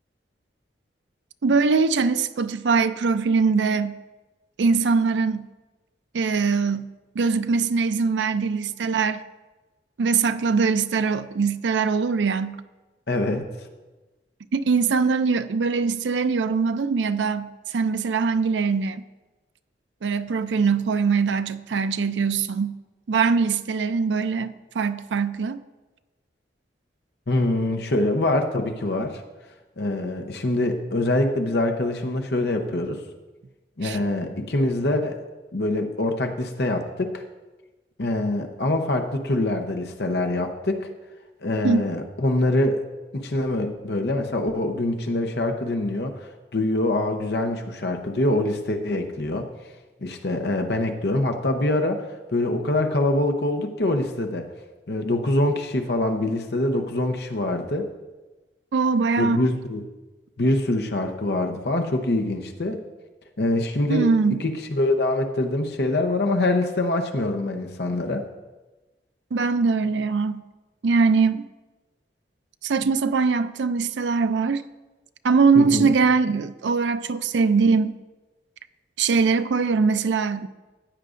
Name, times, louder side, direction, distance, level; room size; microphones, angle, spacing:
voice 1, 1.4-4.0 4.6-5.5 6.1-9.2 10.0-12.6 14.5-19.0 20.0-22.8 23.1-25.6 33.8-34.0 41.6-41.8 58.7-59.5 63.9-64.4 69.3-70.4 70.8-71.5 72.6-74.6 75.2-78.0 79.0-80.5, right 5 dB, 85° right, 0.4 m, -22 dB
voice 2, 13.1-13.5 27.3-29.2 29.8-33.0 33.8-35.2 35.5-37.2 38.0-40.9 41.4-42.8 43.1-49.5 50.0-52.1 52.3-54.5 54.9-57.9 59.2-59.8 60.4-62.8 63.4-64.1 64.4-68.3 75.5-75.9, left 1 dB, 65° left, 0.8 m, -24 dB
14.5 x 9.1 x 2.5 m
head